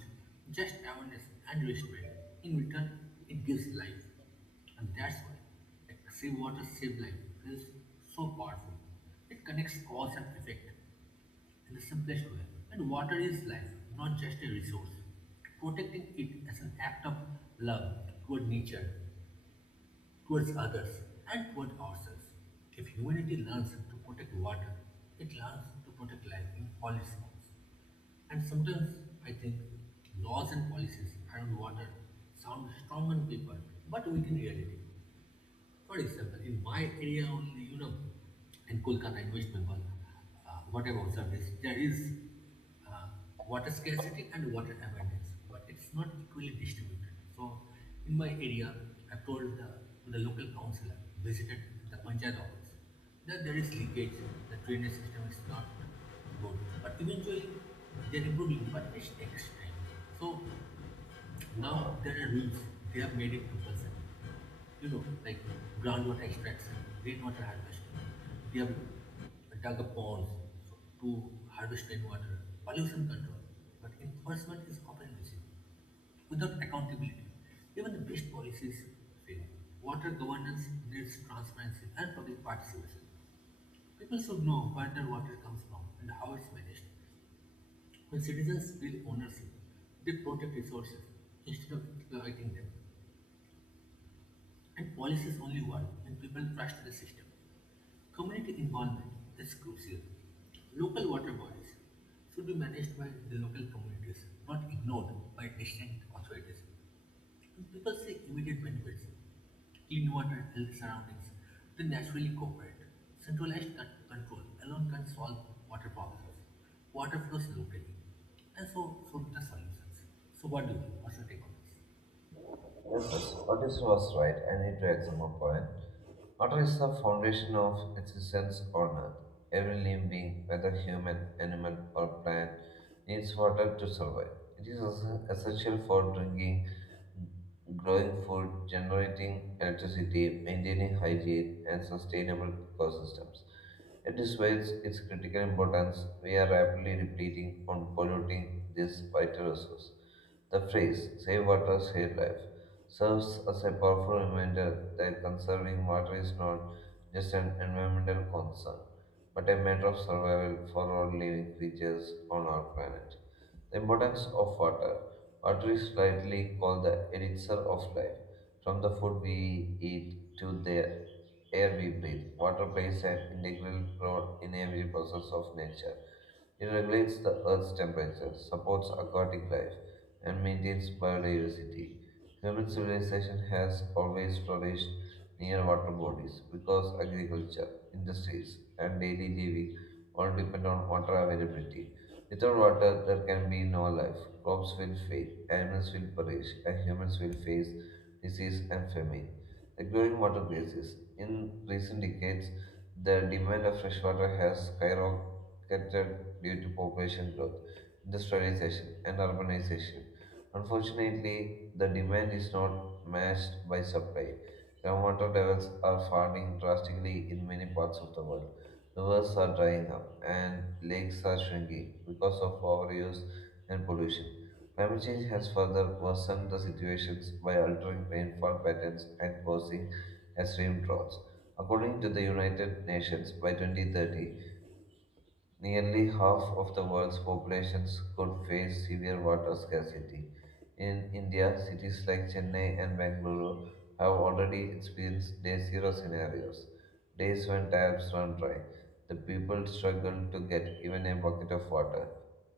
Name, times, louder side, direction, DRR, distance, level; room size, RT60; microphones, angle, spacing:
voice 1, 0.0-4.3 4.7-10.7 11.0-11.4 11.7-15.1 15.4-19.0 19.8-24.8 25.2-34.8 35.3-42.1 42.6-61.0 61.3-69.1 69.3-73.5 73.8-91.1 91.4-92.8 93.3-93.6 93.9-94.0 94.3-94.4 94.8-101.8 102.1-106.6 107.0-109.6 109.9-117.9 118.5-121.8 122.1-122.6, right 1 dB, 5° right, 2 dB, 0.9 m, -41 dB
sound 1, 53.4-69.3, left 4 dB, 75° left, 0.4 m, -49 dB
voice 2, 61.5-62.0 122.3-125.7 126.0-129.1 129.5-134.3 134.6-137.3 137.7-148.5 148.7-150.2 150.5-152.4 152.9-158.8 159.4-163.1 163.7-165.0 165.4-168.1 168.7-170.1 170.4-171.0 171.5-176.2 176.6-179.7 180.2-181.9 182.2-189.9 190.1-205.2 205.7-231.1 231.6-234.8 235.6-243.6 244.0-246.6 247.2-248.6 249.1-252.1, right 2 dB, 30° right, 8 dB, 0.6 m, -33 dB
14.5 x 7.9 x 2.3 m, 1.1 s
head